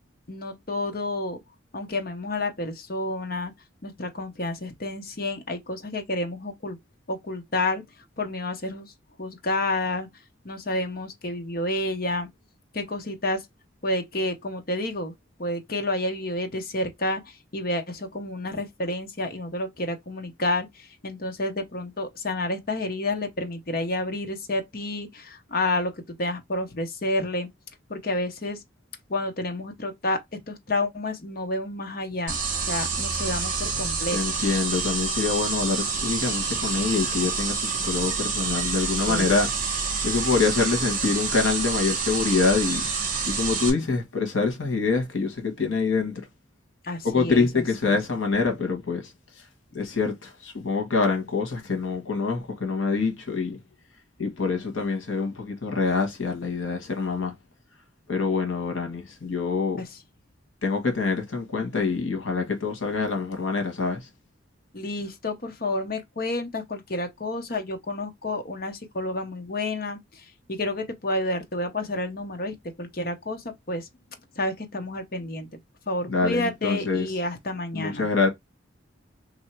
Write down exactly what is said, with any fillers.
No todo, aunque amemos a la persona, nuestra confianza esté en cien, hay cosas que queremos ocul- ocultar por miedo a ser juz- juzgadas, no sabemos qué vivió ella, qué cositas puede que, como te digo, puede que lo haya vivido desde cerca y vea eso como una referencia y no te lo quiera comunicar. Entonces, de pronto, sanar estas heridas le permitirá ya abrirse a ti, a lo que tú tengas por ofrecerle, porque a veces cuando tenemos estos, tra- estos traumas no vemos más allá, o sea, nos cegamos por completo. Entiendo, también sería bueno hablar únicamente con ella y que ella tenga su psicólogo personal. De alguna manera, eso podría hacerle sentir un canal de mayor seguridad y, y como tú dices, expresar esas ideas que yo sé que tiene ahí dentro. Un poco Así es, triste que sea así de es. esa manera, pero pues es cierto. Supongo que habrán cosas que no conozco, que no me ha dicho y, y por eso también se ve un poquito reacia a la idea de ser mamá. Pero bueno, Doranis, yo Así. tengo que tener esto en cuenta y ojalá que todo salga de la mejor manera, ¿sabes? Listo, por favor me cuentas cualquier cosa. Yo conozco una psicóloga muy buena y creo que te puedo ayudar. Te voy a pasar el número, ¿viste? Cualquier cosa, pues sabes que estamos al pendiente. Por favor, Dale, cuídate y entonces, hasta muchas mañana. gracias.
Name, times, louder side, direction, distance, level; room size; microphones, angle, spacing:
voice 1, 0.3-1.4 1.7-3.5 3.8-6.8 7.1-7.8 8.2-8.9 9.2-10.1 10.4-12.3 12.7-13.4 13.8-15.1 15.4-27.5 27.9-28.6 29.1-30.2 30.5-32.4 32.7-34.4 39.1-39.3 46.8-48.0 59.8-60.0 64.7-73.9 74.4-75.5 75.9-78.1, left 1 dB, 45° left, 0.9 m, -30 dB
sound 1, 32.3-43.7, right 5 dB, 40° right, 1.3 m, -28 dB
voice 2, 34.1-39.5 40.0-42.9 43.3-46.2 47.0-49.1 49.7-53.6 54.2-57.3 58.1-59.8 60.6-64.0 76.1-77.1 77.7-78.3, left 4 dB, 80° left, 1.3 m, -25 dB
3.1 x 2.8 x 4.4 m
head